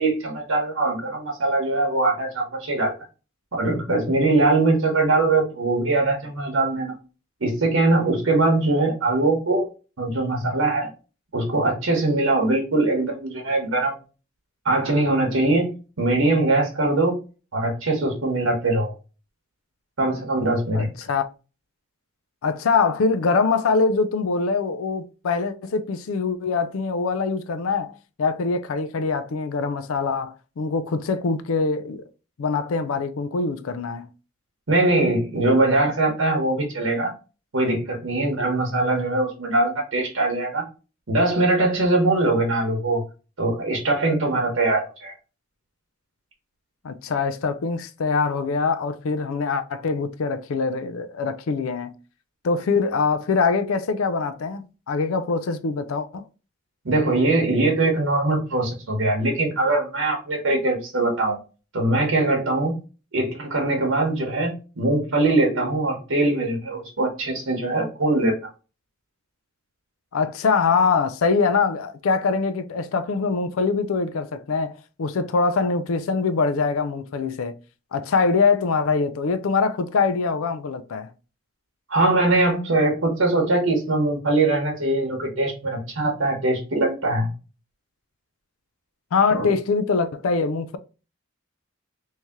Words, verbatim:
एक चम्मच डाल दो और गरम मसाला जो है वो आधा चम्मच ही डालना है। और कश्मीरी लाल मिर्च अगर डाल रहे हो तो वो भी आधा चम्मच डाल देना। इससे क्या है ना, उसके बाद जो है आलूओं को जो मसाला है उसको अच्छे से मिलाओ, बिल्कुल एकदम जो है गरम आंच नहीं होना चाहिए, मीडियम गैस कर दो और अच्छे से उसको मिलाते रहो कम से कम दस मिनट। अच्छा। अच्छा, फिर गरम मसाले जो तुम बोल रहे हो वो पहले से पिसी हुई आती हैं वो वाला यूज करना है, या फिर ये खड़ी खड़ी आती हैं गरम मसाला उनको खुद से कूट के बनाते हैं बारीक, उनको यूज करना है? नहीं नहीं, जो बाजार से आता है वो भी चलेगा, कोई दिक्कत नहीं है। गरम मसाला जो है उसमें डालना, टेस्ट आ जाएगा। दस मिनट अच्छे से भून लोगे ना आलू को तो स्टफिंग तुम्हारा तैयार हो जाएगा। अच्छा, स्टफिंग्स तैयार हो गया और फिर हमने आटे गूंथ के रखी ले रखी लिए हैं, तो फिर आ, फिर आगे कैसे क्या बनाते हैं? आगे का प्रोसेस भी बताओ। देखो ये ये तो एक नॉर्मल प्रोसेस हो गया, लेकिन अगर मैं अपने तरीके से बताऊं तो मैं क्या करता हूँ, इतना करने के बाद जो है मूंगफली लेता हूँ और तेल में जो है उसको अच्छे से जो है भून लेता हूँ। अच्छा, हाँ सही है ना। क्या करेंगे कि स्टफिंग में मूंगफली भी तो ऐड कर सकते हैं, उससे थोड़ा सा न्यूट्रिशन भी बढ़ जाएगा मूंगफली से। अच्छा आइडिया है तुम्हारा, ये तो ये तुम्हारा खुद का आइडिया होगा हमको लगता है। हाँ, मैंने अब से- खुद से सोचा कि इसमें मूंगफली रहना चाहिए, जो कि टेस्ट में अच्छा आता है, टेस्टी लगता है। हाँ, तो टेस्टी भी तो लगता ही है मूंगफली।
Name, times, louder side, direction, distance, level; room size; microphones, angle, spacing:
voice 1, 0.0-2.9 3.5-7.0 7.4-9.7 10.0-10.9 11.3-13.9 14.6-17.1 17.5-18.9 20.0-20.9 34.7-37.1 37.5-40.6 41.1-43.0 43.4-45.1 56.8-61.4 61.7-62.8 63.1-68.3 81.9-87.3 89.3-89.4, right 2 dB, 75° right, 1.0 m, -22 dB
voice 2, 20.7-21.2 22.4-32.0 32.4-34.1 46.8-51.9 52.4-56.2 70.1-77.5 77.9-81.1 89.1-90.8, left 4 dB, 85° left, 0.4 m, -23 dB
3.1 x 2.8 x 3.4 m
head